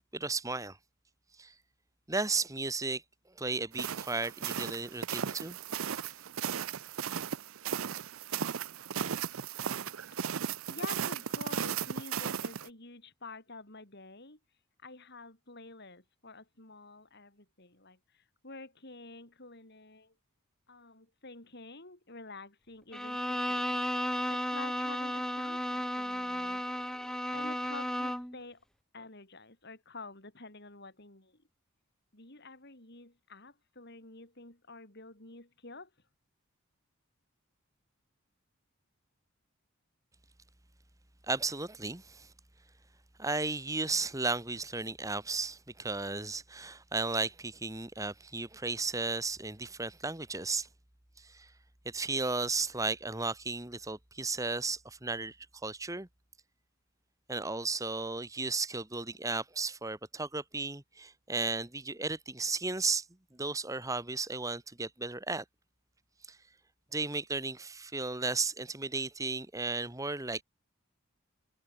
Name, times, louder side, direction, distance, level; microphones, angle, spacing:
voice 1, 0.1-0.8 1.4-1.5 2.1-3.0 3.4-5.6 41.3-42.3 43.2-50.7 51.2-51.5 51.8-55.4 55.6-56.1 57.3-63.0 63.3-65.4 66.3-66.4 66.9-70.4, right 3 dB, 15° right, 1.5 m, -34 dB
sound 1, 3.7-12.7, right 8 dB, 75° right, 0.6 m, -36 dB
voice 2, 10.7-14.4 14.8-20.1 20.7-23.8 24.3-26.8 27.3-28.6 28.9-31.4 32.1-35.9, left 3 dB, 50° left, 4.7 m, -49 dB
Bowed string instrument, 22.9-28.4, equal, 5° left, 2.1 m, -34 dB
head